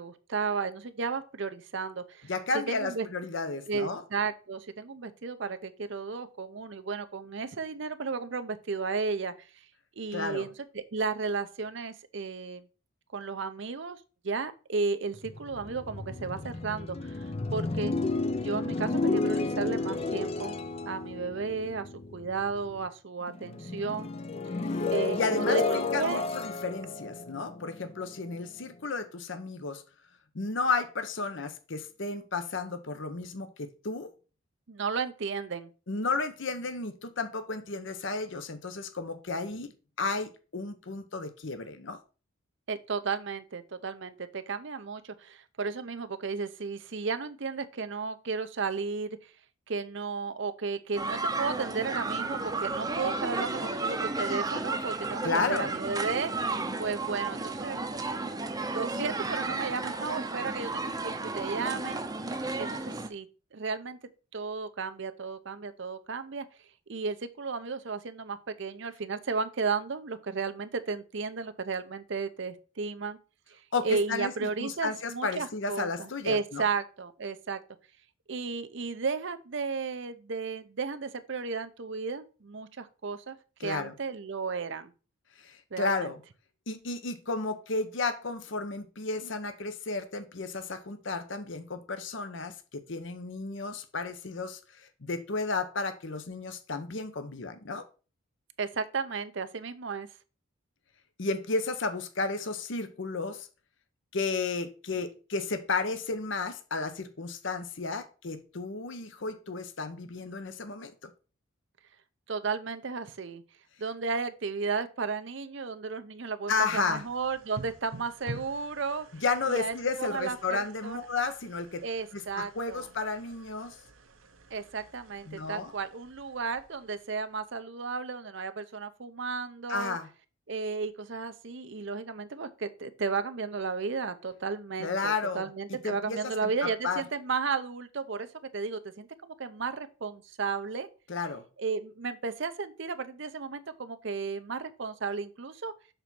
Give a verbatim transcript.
gustaba, entonces ya vas priorizando. Ya Si cambian tengo un las ves prioridades, ¿no? exacto, si tengo un vestido, ¿para qué quiero dos con uno? Y bueno, con ese dinero, pues, le voy a comprar un vestido a ella. Y Claro. entonces, eh, las relaciones, eh, con los amigos, ya, eh, el círculo de amigos como que se va cerrando, porque yo en mi caso quería priorizarle más tiempo a mi bebé, a su cuidado, a su atención, eh, Y y no además nunca ha después habido diferencias, ¿no? Por ejemplo, si en el círculo de tus amigos no hay personas que estén pasando por lo mismo que tú no lo entienden. no lo entienden, ni tú tampoco entiendes a ellos. Entonces, como que ahí hay un punto de quiebre, ¿no? Eh, totalmente, totalmente, te cambia mucho. Por eso mismo, porque dices, si si ya no entiendes que no quiero salir, que no o que que no te puedo atender ahora mismo, porque no puedo estar hablando contigo por teléfono, porque tengo que atender a mi Claro. bebé, pues bueno, entonces, lo siento, pero no me llames, no, espera que yo tengo un tiempo y te llame. Entonces sí, realmente todo cambia, todo cambia, todo cambia, y el círculo de amigos se va haciendo más pequeño, al final se van quedando los que realmente te entienden, los que realmente te estiman, O que eh, y están ya en priorizas circunstancias muchas parecidas a las cosas. tuyas, ¿no? Exacto, exacto. Y y dejas de de dejan de ser prioridad en tu vida muchas cosas que Claro. antes lo eran, Claro. realmente. Y y y como que ya conforme empiezan a crecer, te empiezas a juntar también con personas que tienen niños parecidos de tu edad, para que los niños también convivan, ¿no? Exactamente, así mismo es. Y empiezas a buscar esos círculos que que que se parecen más a la circunstancia que tu hijo y tú están viviendo en ese momento. Totalmente es así, donde hay actividades para niños, donde los niños la pueden pasar Ajá. mejor, donde están más seguros, Ya no y a eso decides el van las restaurante de personas moda, sino el que presta juegos exacto. para niños Exactamente, tal ¿no? cual. Un lugar donde sea más saludable, donde no haya personas fumando, Ajá. eh, y cosas así, y lógicamente, pues, que te te va cambiando la vida, totalmente, Claro, totalmente y te te va cambiando empiezas a la vida. Ya te empapar. sientes más adulto, por eso que te digo, te sientes como que más responsable. Claro. Eh, me empecé a sentir a partir de ese momento como que más responsable, incluso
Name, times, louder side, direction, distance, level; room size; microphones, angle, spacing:
voice 1, 0.0-2.3 2.7-3.1 3.7-9.5 10.0-12.7 13.1-14.0 14.2-17.9 18.4-20.5 20.9-24.1 24.5-26.2 34.7-35.7 42.7-49.2 49.7-56.3 56.8-57.8 58.2-58.3 58.7-62.0 62.6-63.3 63.5-64.0 64.3-66.4 66.9-73.2 73.5-77.6 78.3-83.4 83.6-84.9 85.7-86.1 98.6-100.1 112.3-113.4 113.8-119.1 119.5-120.6 120.8-121.0 121.8-122.9 124.5-130.0 130.5-138.3 138.5-140.9 141.6-145.7, right 4 dB, 60° right, 0.6 m, -34 dB
voice 2, 2.3-4.0 10.1-10.5 24.7-29.8 30.3-34.1 35.9-39.7 40.0-42.0 55.2-55.7 73.7-76.7 83.6-83.9 85.4-86.2 86.7-97.8 101.2-103.5 104.1-111.1 116.5-117.0 119.2-121.8 122.1-123.8 125.3-125.7 129.7-130.1 134.8-135.5 135.8-137.0 141.1-141.4, left 3 dB, 60° left, 0.8 m, -33 dB
sound 1, 15.1-22.9 23.2-28.3, left 3 dB, 30° left, 0.5 m, -32 dB
sound 2, 51.0-63.1, right 3 dB, 20° right, 0.7 m, -33 dB
sound 3, 116.5-127.6, right 2 dB, 75° right, 1.0 m, -50 dB
6.8 x 4.1 x 5.9 m
head